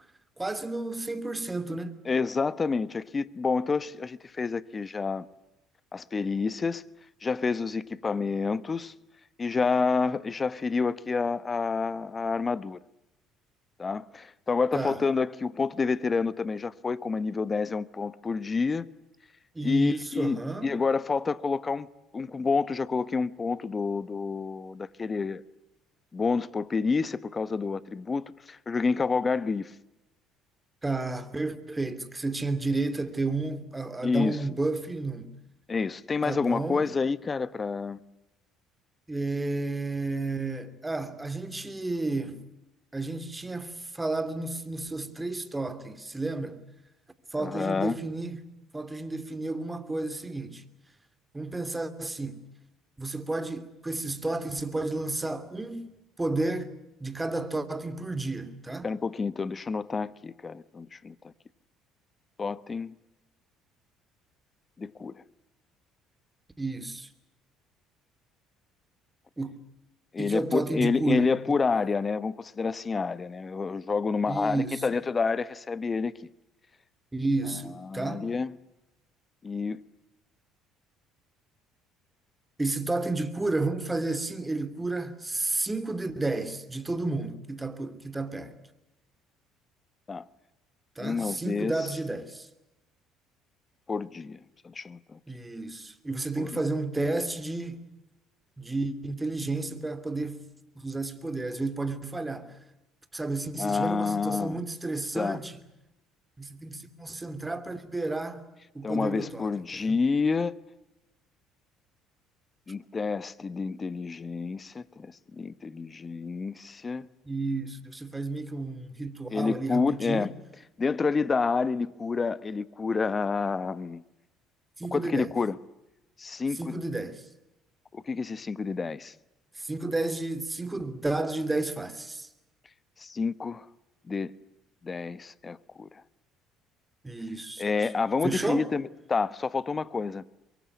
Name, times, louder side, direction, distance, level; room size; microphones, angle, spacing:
voice 1, 0.4-2.0 14.7-15.0 19.5-20.8 30.8-35.4 36.2-36.9 39.1-42.4 42.9-46.6 47.3-48.4 48.7-50.6 51.3-52.4 53.0-55.9 56.2-56.7 57.0-58.9 66.6-67.1 69.4-69.6 70.2-71.6 74.3-74.9 77.1-78.3 82.6-88.5 91.0-92.5 95.3-97.8 98.6-100.4 100.8-102.6 103.1-105.6 106.4-108.4 108.7-110.0 117.2-120.3 124.8-125.3 126.5-127.2 129.6-132.3 137.0-137.9 138.2-138.7, right 2 dB, 15° right, 2.8 m, -32 dB
voice 2, 2.0-5.3 5.9-6.8 7.2-8.9 9.4-12.8 13.8-18.9 19.6-21.9 22.1-25.4 26.1-29.7 34.0-34.4 35.7-38.0 47.4-48.0 58.8-61.3 62.4-62.9 64.8-65.2 70.1-76.1 77.8-78.6 79.4-79.8 90.1-90.2 91.0-91.7 93.9-95.2 96.4-96.5 103.6-104.6 105.2-105.4 108.8-110.5 112.7-117.1 119.3-120.3 120.8-124.0 124.9-125.6 126.2-126.7 127.9-129.1 133.0-133.7 134.1-134.3 134.8-135.9 137.6-140.2, left 4 dB, 30° left, 1.1 m, -29 dB
23.5 x 23.5 x 9.6 m
hypercardioid pair, 65°, 0 cm